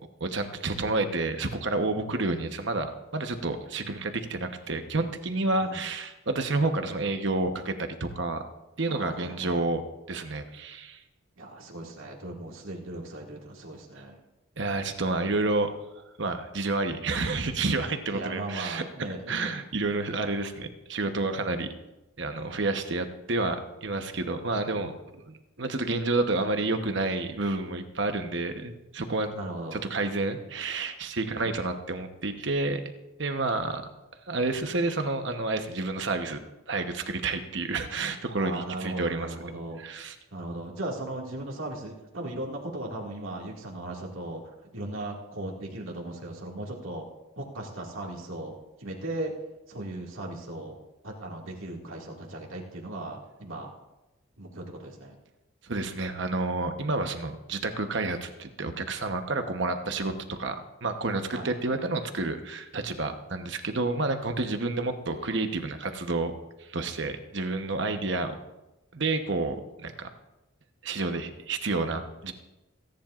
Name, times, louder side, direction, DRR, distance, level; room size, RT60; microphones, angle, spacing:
voice 1, 0.2-8.4 8.8-9.8 10.1-11.0 14.6-15.7 16.2-18.8 19.3-21.7 22.2-29.3 29.7-32.8 33.2-33.8 34.3-36.4 36.7-39.3 39.8-40.1 55.6-66.3 66.7-68.4 68.9-70.1 70.8-72.3, right 2 dB, 55° right, 7 dB, 1.0 m, -29 dB
voice 2, 8.9-9.6 11.4-14.2 18.1-19.5 29.4-29.8 31.3-31.6 38.4-39.8 40.3-47.0 47.4-49.3 49.7-50.8 51.0-53.7 54.4-55.1 59.9-60.1 61.3-61.5, right 1 dB, 75° right, -1 dB, 2.1 m, -37 dB
27.5 x 10.5 x 2.5 m, 1.0 s
head